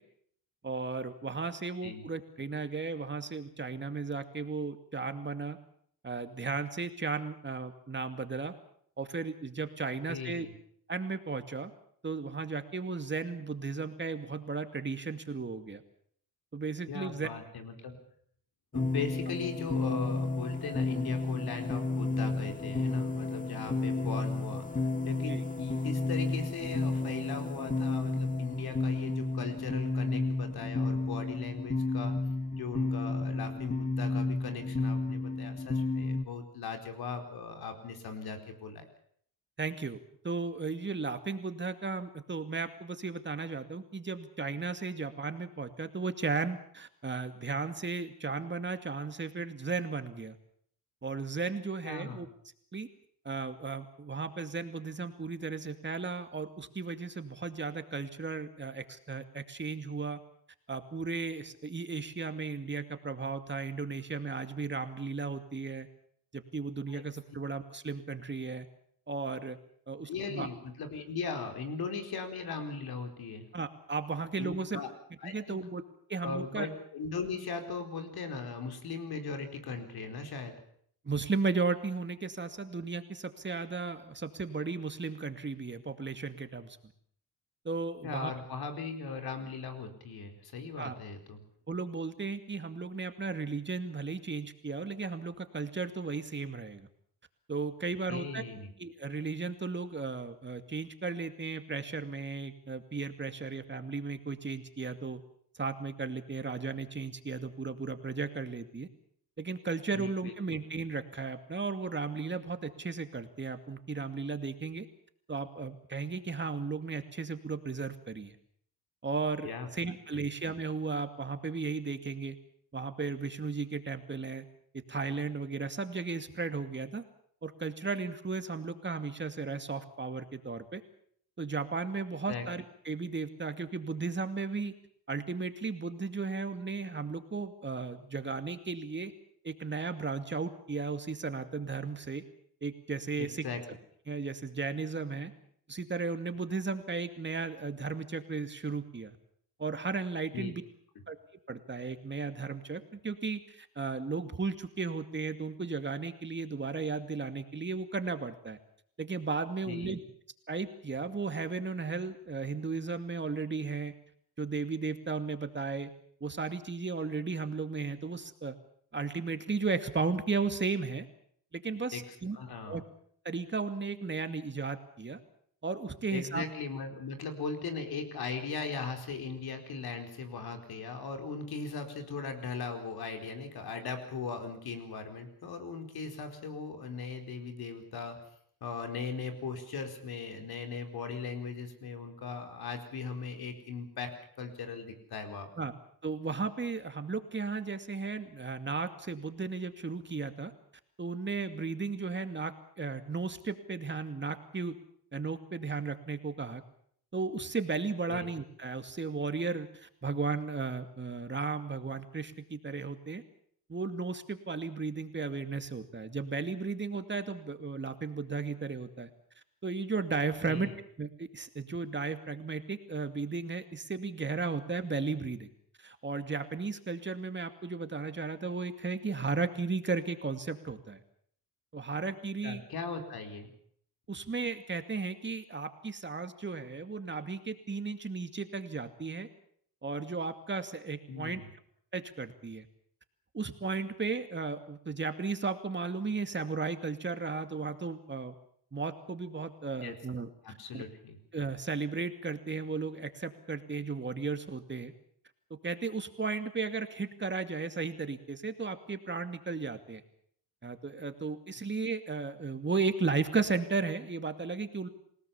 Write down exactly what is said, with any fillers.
और वहाँ से वो जी। पूरा चाइना गए, वहाँ से चाइना में जाके वो चान बना, अ, ध्यान से चान अ, नाम बदला और फिर जब चाइना से जी। ध्यान में पहुँचा, तो वहाँ जाके वो ज़ेन बुद्धिज़्म का एक बहुत बड़ा ट्रेडिशन शुरू हो गया। तो बेसिकली क्या ज़ेन बात है! मतलब बेसिकली जो अ, बोलते हैं ना इंडिया को लैंड ऑफ बुद्धा कहते हैं ना मतलब जहाँ पे बॉर्न हुआ लेकिन जी, इ- इस तरीके से अ, फैला हुआ था मतलब इंडिया का ये जो कल्चरल कनेक्ट बताया और बॉडी लैंग्वेज का जो उनका लाफिंग बुद्धा का भी कनेक्शन आपने बताया सच में बहुत लाजवाब अ, आपने समझा के बोला है। Thank you. तो अ, ये लाफिंग बुद्धा का तो मैं आपको बस ये बताना चाहता हूँ कि जब चाइना से जापान में पहुँचा तो वो चैन अ, ध्यान से चाँद बना, चाँद से फिर ज़ेन बन गया। और ज़ेन जो है वो हाँ। बेसिकली अ अ, वहाँ पे ज़ेन बुद्धिज़्म पूरी तरह से फैला और उसकी वजह से बहुत ज़्यादा कल्चरल अ, एक्स अ, एक्सचेंज हुआ। अ, पूरे इस ए एशिया में इंडिया का प्रभाव था, इंडोनेशिया में आज भी रामलीला होती है, जबकि वो दुनिया आई का सी। सबसे बड़ा मुस्लिम कंट्री है। और अ, उसके बा रियली मतलब इंडिया इंडोनेशिया में रामलीला होती है। हाँ, आप वहाँ के लोगों से बात आई करेंगे तो वो थिंक बोलेंगे कि हम अ, लोग का बट इंडोनेशिया तो बोलते हैं ना मुस्लिम मेजॉरिटी कंट्री है ना शायद? मुस्लिम मेजॉरिटी होने के साथ-साथ दुनिया की सबसे ज़्यादा सबसे बड़ी मुस्लिम कंट्री भी है पॉपुलेशन के टर्म्स में। तो या वहाँ और वहाँ भी अ, रामलीला होती है, सही हाँ, बात है ये तो। वो लोग बोलते हैं कि हम लोग ने अपना रिलिजन भले ही चेंज किया हो, लेकिन हम लोग का कल्चर तो वही सेम रहेगा। तो कई बार होता है ओके। कि रिलीजन तो लोग अ अ, चेंज कर लेते हैं प्रेशर में, अ, पीयर प्रेशर या फैमिली में कोई चेंज किया तो साथ में कर लेते हैं, राजा ने चेंज किया तो पूरा-पूरा प्रजा कर लेती है। लेकिन कल्चर उन जी, लोगों ने बिल्कुल। मेंटेन रखा है अपना और वो रामलीला बहुत अच्छे से करते हैं। आप उनकी रामलीला देखेंगे तो आप अ, कहेंगे कि हाँ, उन लोग ने अच्छे से पूरा प्रिज़र्व करी है। और क्या सेम बात है! मलेशिया में हुआ, आप वहाँ पे भी यही देखेंगे। वहाँ पे विष्णु जी के टेम्पल हैं, ये थाईलैंड वगैरह सब जगह स्प्रेड हो गया था और कल्चरल इन्फ्लुएंस हम लोग का हमेशा से रहा है सॉफ्ट पावर के तौर पे। तो जापान में बहुत सारे एग्ज़ैक्टली। देवी-देवता क्योंकि बुद्धिज़्म में भी अल्टीमेटली बुद्ध जो है उनने हम लोग को अ, जगाने के लिए एक नया ब्रांच आउट किया उसी सनातन धर्म से। एक जैसे सिखिज़्म एग्ज़ैक्टली। है, जैसे जैनिज़्म है, उसी तरह उनने बुद्धिज़्म का एक नया अ, धर्म चक्र शुरू किया। और हर एनलाइटेंड जी, बीइंग को बिल्कुल। करना ही पड़ता है एक नया धर्म चक्र क्योंकि अ, लोग भूल चुके होते हैं तो उनको जगाने के लिए दोबारा याद दिलाने के लिए वो करना पड़ता है। लेकिन बाद में उनने जी, डिस्क्राइब किया वो heaven and hell a, Hinduism में ऑलरेडी हैं, जो देवी-देवता उनने बताए, वो सारी चीज़ें ऑलरेडी हम लोग में हैं। तो वो स अ, अल्टीमेटली जो एक्सपाउंड किया वो सेम है, लेकिन बस एक्स इन हाँ। तरीका उनने एक नया नि इजाद किया और उसके हिसाब एग्ज़ैक्टली म मतलब बोलते हैं ना एक आइडिया यहाँ से इंडिया के लैंड से वहाँ गया और उनके हिसाब से थोड़ा ढला वो आइडिया नहीं का अडॉप्ट हुआ उनके एनवायरनमेंट में और उनके हिसाब से वो नए देवी-देवता अ, नए-नए पोस्चर्स में, नए-नए बॉडी लैंग्वेजेस में उनका आज भी हमें एक इम्पैक्ट कल्चरल दिखता है वहाँ पे। हाँ, तो वहाँ पे हम लोग के यहाँ जैसे है अ, नाक से बुद्ध ने जब शुरू किया था, तो उनने ब्रीदिंग जो है नाक अ, नोज़ टिप पे ध्यान नाक की अ, नोक पे ध्यान रखने को कहा। तो उससे बेली बड़ा जी, नहीं होता है, उससे वॉरियर भगवान अ अ, राम, भगवान कृष्ण की तरह होते हैं। वो नोज़ टिप वाली ब्रीदिंग पे अवेयरनेस से होता है। जब बेली ब्रीदिंग होता है तो ब अ, लाफिंग बुद्धा की तरह होता है। तो ये जो जी, डायफ्रामेटिक अ, इस जो डायफ्रैग्मेटिक अ, ब्रीदिंग है, इससे भी गहरा होता है बेली ब्रीदिंग। और जापानीज़ कल्चर में मैं आपको जो बताना चाह रहा था वो एक है कि हाराकीरी करके कॉन्सेप्ट होता है। तो हाराकीरी क्या क्या होता है ये? उसमें कहते हैं कि आपकी साँस जो है वो नाभि के तीन इंच नीचे तक जाती है और जो आपका स एक पॉइंट हुँ, है टच करती है। उस पॉइंट पे अ, तो जापानीज़ तो आपको मालूम ही है सैमुराई कल्चर रहा तो वहाँ तो अ, मौत को भी बहुत अ येस, अ एब्सोल्युटली। अ, सेलिब्रेट करते हैं वो लोग एक्सेप्ट करते हैं जो वॉरियर्स होते हैं। तो कहते हैं उस पॉइंट पे अगर हिट करा जाए सही तरीके से तो आपके प्राण निकल जाते हैं। हाँ, तो अ, तो इसलिए अ अ, वो एक लाइफ़ का सेंटर है, ये बात अलग है कि उन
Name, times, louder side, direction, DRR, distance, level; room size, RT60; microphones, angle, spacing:
voice 1, 0.6-5.6 6.0-8.5 9.0-10.5 10.9-11.7 12.0-15.8 16.5-17.3 25.3-25.4 39.6-40.0 40.2-50.4 51.0-52.3 52.7-52.9 53.2-60.2 60.7-65.9 66.3-68.7 69.1-69.6 69.9-70.5 73.5-74.8 75.2-75.8 76.1-76.7 81.0-86.9 87.6-88.3 90.8-91.0 91.7-96.9 97.5-98.4 98.8-105.2 105.6-108.9 109.4-114.9 115.3-118.4 119.0-122.4 122.7-124.4 124.7-127.0 127.4-130.8 131.4-134.7 135.1-139.1 139.4-142.2 142.6-143.4 144.1-145.3 145.7-149.2 149.6-150.6 151.1-151.2 151.5-158.6 159.0-160.0 160.5-163.9 164.4-165.9 166.2-168.5 168.9-171.1 171.5-172.4 172.7-172.8 173.2-175.2 175.6-176.4 195.6-195.7 196.0-200.5 201.0-204.7 205.1-206.6 207.1-213.2 213.7-219.1 219.6-220.7 221.0-225.5 225.8-231.0 231.7-232.6 234.1-239.3 239.8-241.4 241.9-242.7 243.3-248.3 248.7-250.3 250.7-250.8 251.3-254.9 255.6-260.0 260.6-264.9, right 4 dB, 30° right, 8 dB, 2.4 m, -35 dB
voice 2, 10.1-10.5 16.9-18.0 18.7-32.1 32.5-38.9 51.8-52.3 66.9-67.0 70.0-73.5 74.4-74.9 75.2-75.6 76.2-80.6 88.0-91.4 98.1-98.7 109.9-110.3 119.4-120.2 132.3-132.4 143.2-143.6 150.3-150.5 159.6-159.9 171.9-172.0 172.3-172.8 176.1-188.2 188.6-194.1 194.4-195.5 208.1-208.2 220.5-220.7 232.4-233.5 241.1-241.4 249.8-249.9 250.4-251.2, left 5 dB, 75° left, 7 dB, 4.6 m, -38 dB
sound 1, 18.7-36.2, left 3 dB, 20° left, 1.4 m, -32 dB
28.0 x 18.0 x 7.2 m, 0.62 s
cardioid pair, 85°, 38 cm